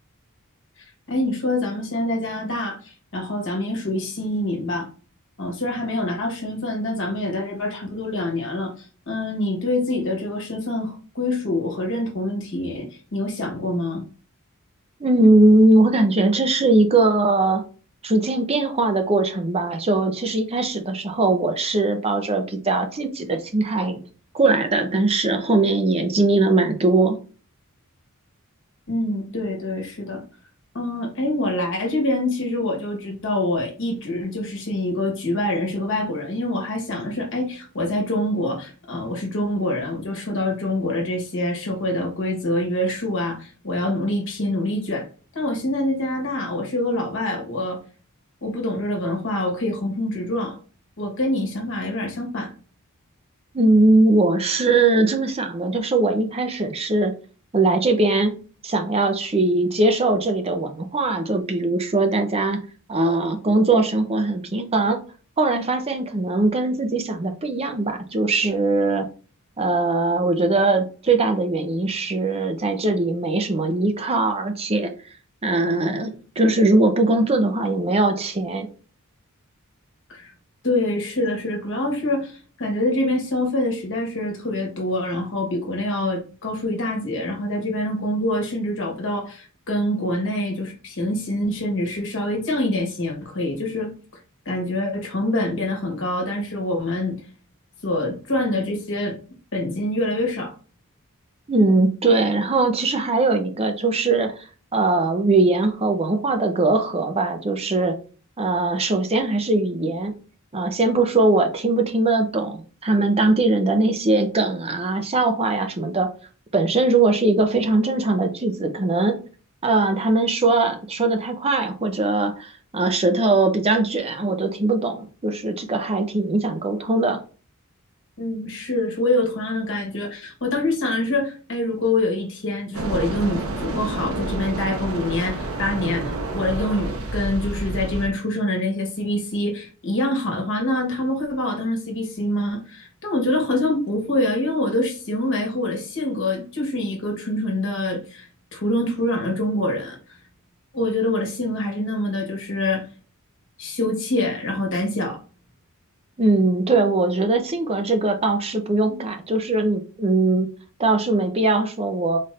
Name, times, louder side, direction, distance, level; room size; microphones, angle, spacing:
voice 1, 1.1-4.9 5.4-14.0 28.9-30.2 30.7-45.1 45.3-47.8 48.4-50.6 51.0-52.5 80.1-80.3 80.6-97.2 97.8-99.1 99.5-100.5 128.2-150.2 150.7-152.9 153.6-155.2, left 1 dB, 60° left, 1.2 m, -25 dB
voice 2, 15.0-17.6 18.0-24.0 24.3-27.2 53.5-57.1 57.5-58.3 58.6-62.6 62.9-65.0 65.4-69.1 69.6-74.9 75.4-78.7 101.5-104.5 104.7-108.0 108.4-110.1 110.5-116.1 116.5-119.2 119.6-127.2 156.2-160.5 160.8-162.2, right 2 dB, 30° right, 0.6 m, -20 dB
Car Wash Inside Car, 132.7-138.1, right 2 dB, 70° right, 0.9 m, -29 dB
4.1 x 2.6 x 3.2 m
head